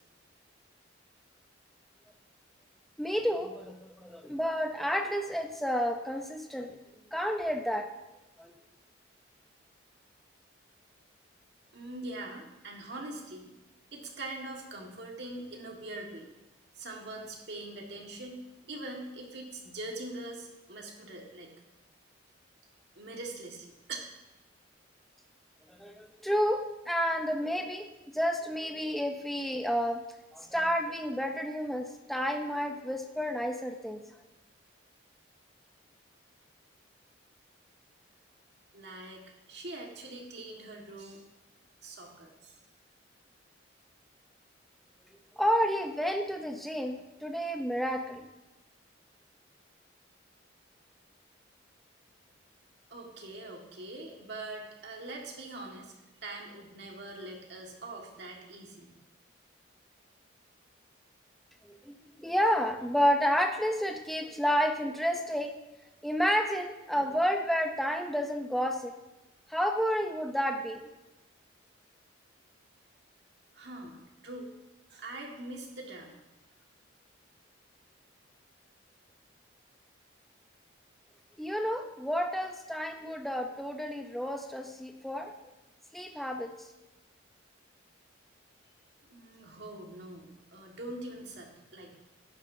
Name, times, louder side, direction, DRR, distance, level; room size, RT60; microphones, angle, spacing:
voice 1, 3.0-6.8 7.1-7.9 8.4-8.5 25.7-27.9 28.1-30.0 30.3-34.0 45.4-48.3 61.6-65.6 66.0-68.9 69.5-70.8 81.4-85.3 85.9-86.7, equal, ahead, 4 dB, 0.6 m, -30 dB
voice 2, 11.7-13.5 13.9-16.3 16.8-18.4 18.7-21.5 23.0-24.1 38.7-39.2 39.5-41.2 41.8-42.6 52.9-55.9 56.2-58.9 73.6-74.0 74.2-74.5 74.9-76.2 89.1-91.9, right 2 dB, 60° right, 0 dB, 1.8 m, -43 dB
11.5 x 10.5 x 2.7 m, 1.0 s
head